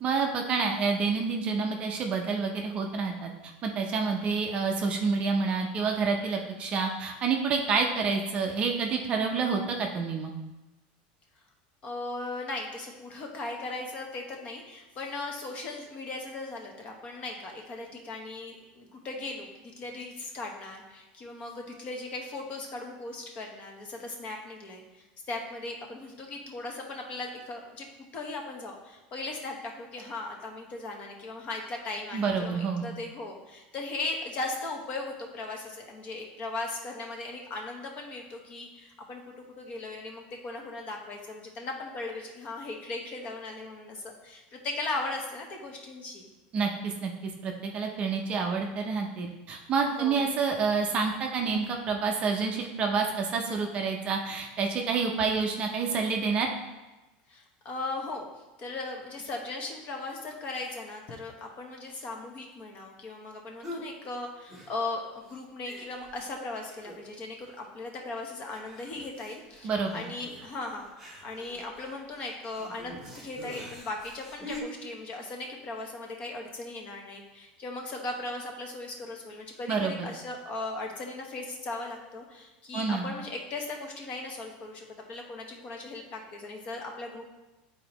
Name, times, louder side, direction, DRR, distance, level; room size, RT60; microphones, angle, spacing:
voice 1, 0.0-10.3 32.1-32.9 46.5-56.5 69.6-70.1 79.7-80.1 82.7-83.1, right 5 dB, 25° right, 2 dB, 0.5 m, -28 dB
voice 2, 11.8-19.5 19.8-39.2 39.6-46.3 49.9-50.3 57.3-58.3 58.6-70.9 71.2-87.2, left 2 dB, 30° left, 1 dB, 1.0 m, -38 dB
sound 1, 63.6-63.9 64.5-65.0 65.3-65.4 65.6-66.2 66.7-67.2 67.5-67.6 68.5-74.6, equal, ahead, 1.4 m, -45 dB
10.0 x 4.2 x 3.0 m, 1.1 s
supercardioid pair, 170°, 4 cm